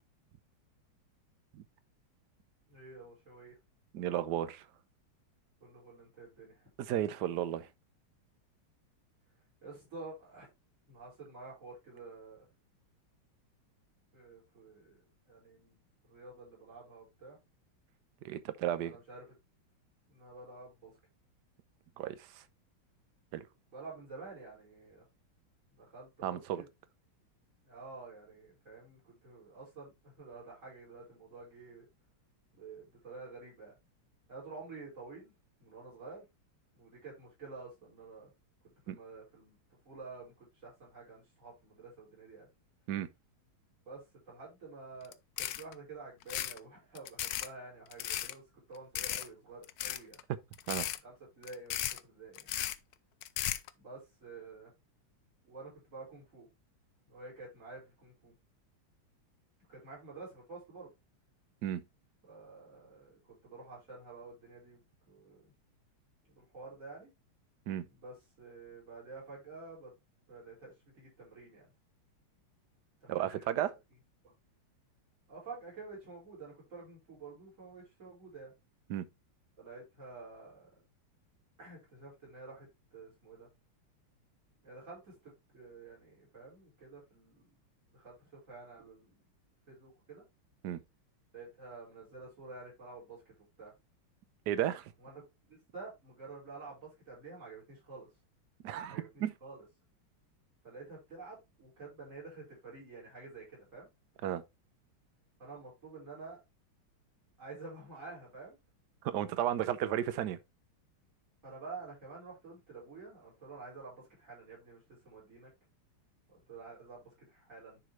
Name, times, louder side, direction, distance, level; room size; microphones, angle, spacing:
voice 1, 2.7-3.6 5.6-6.7 9.6-10.5 10.9-12.5 14.1-15.0 15.3-15.8 16.1-17.4 18.8-19.2 20.1-20.9 23.7-25.1 25.8-26.6 27.7-31.9 32.5-33.7 34.3-35.3 35.6-36.2 36.7-38.3 38.8-39.6 39.9-42.5 43.9-48.4 48.7-50.2 51.0-52.5 53.8-54.7 55.4-56.5 57.1-58.3 59.7-60.9 62.2-64.8 65.1-65.5 66.4-67.1 67.9-69.9 70.3-71.7 73.0-73.8 74.2-74.3 75.3-78.5 79.6-80.7 81.6-83.5 84.6-87.5 87.9-89.2 89.7-90.2 91.3-93.2 93.6-93.7 95.0-95.2 95.5-98.1 98.9-99.1 99.4-99.6 100.6-103.9 105.4-106.4 107.4-108.6 111.4-115.5 116.3-117.8, right 3 dB, 35° right, 5.2 m, -49 dB
voice 2, 3.9-4.7 6.8-7.7 18.2-18.9 22.0-22.4 23.3-23.5 26.2-26.6 38.9-39.0 42.9-43.1 50.3-50.4 50.7-50.9 61.6-61.8 67.7-67.9 73.1-73.7 78.9-79.1 90.6-90.8 94.5-94.9 98.6-99.3 104.2-104.4 109.0-110.4, right 11 dB, 60° right, 1.2 m, -34 dB
sound 1, 45.0-45.1 45.4-45.7 46.2-46.6 46.9-47.5 47.9-48.3 48.9-49.3 49.6-50.2 50.5-51.0 51.4-52.0 52.4-52.8 53.2-53.7, left 12 dB, 85° left, 0.8 m, -35 dB
10.0 x 4.7 x 3.1 m
omnidirectional pair, 2.3 m